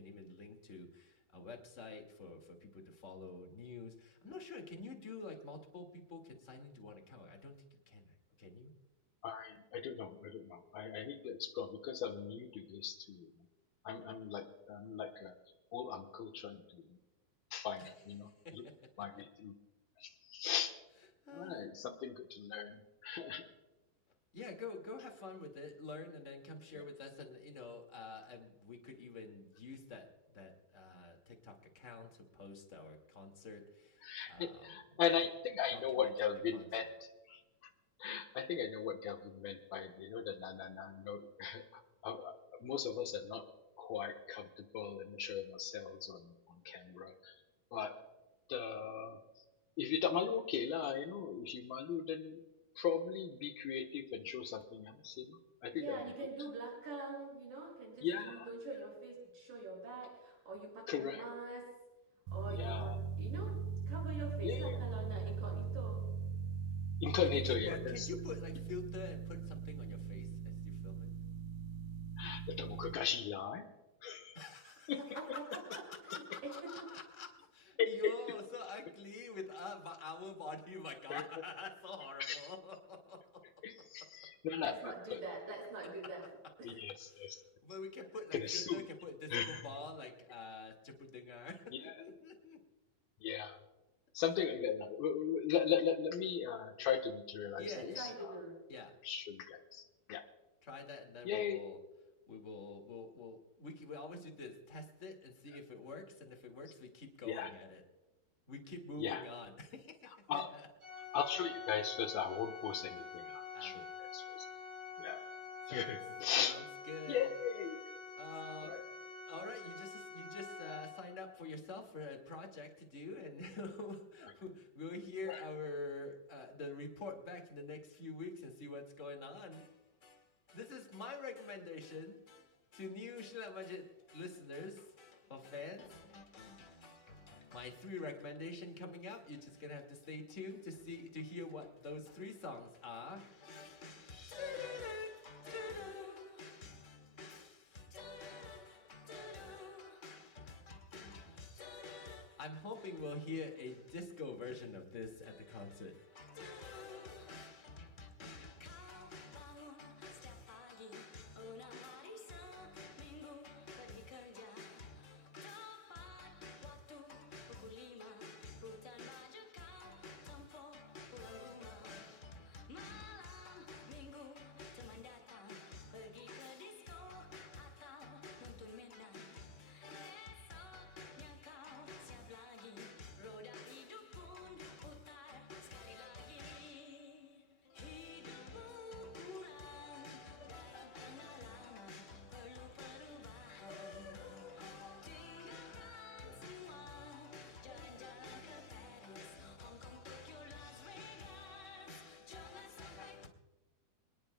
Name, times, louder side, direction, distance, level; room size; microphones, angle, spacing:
voice 1, 0.0-8.7 17.8-17.9 18.2-18.7 19.1-19.2 21.2-21.7 24.3-35.0 35.7-36.9 67.2-71.1 74.3-74.9 75.3-83.4 87.1-92.6 97.6-98.1 98.7-98.9 100.6-101.8 102.3-107.8 108.5-110.0 110.3-110.6 113.5-113.8 115.7-115.9 116.4-117.3 118.2-118.7 119.3-203.3, left 4 dB, 25° left, 1.7 m, -48 dB
voice 2, 9.2-13.3 13.8-15.4 15.7-17.0 17.5-18.6 19.0-19.5 20.0-20.7 21.3-23.5 26.8-26.9 34.0-37.4 38.0-43.4 43.8-47.4 47.7-48.0 48.5-49.2 49.8-52.4 52.8-56.0 58.0-58.5 60.9-61.2 62.5-63.0 64.4-64.8 67.0-68.1 72.2-73.7 74.0-74.4 74.9-75.0 77.8-78.1 81.1-81.3 82.2-82.4 83.6-84.7 85.1-85.2 86.6-87.4 88.3-88.8 89.3-89.7 91.8-91.9 93.2-93.6 94.1-98.4 99.0-100.2 101.2-101.6 107.3-107.5 109.0-109.2 110.3-110.5 111.1-114.5 115.0-115.2 115.7-116.6 117.1-117.8 118.6-118.8 125.3-125.4, left 8 dB, 85° left, 3.1 m, -38 dB
voice 3, 55.7-61.6 62.3-63.6 63.9-66.1 74.6-74.7 75.1-75.2 75.7-76.2 84.6-86.2 86.6-86.7 97.8-98.6, right 2 dB, 65° right, 8.2 m, -45 dB
sound 1, 62.3-72.9, right 6 dB, 80° right, 3.2 m, -40 dB
Organ, 110.8-121.4, left 5 dB, 30° right, 4.8 m, -48 dB
26.5 x 20.0 x 2.3 m
omnidirectional pair, 4.2 m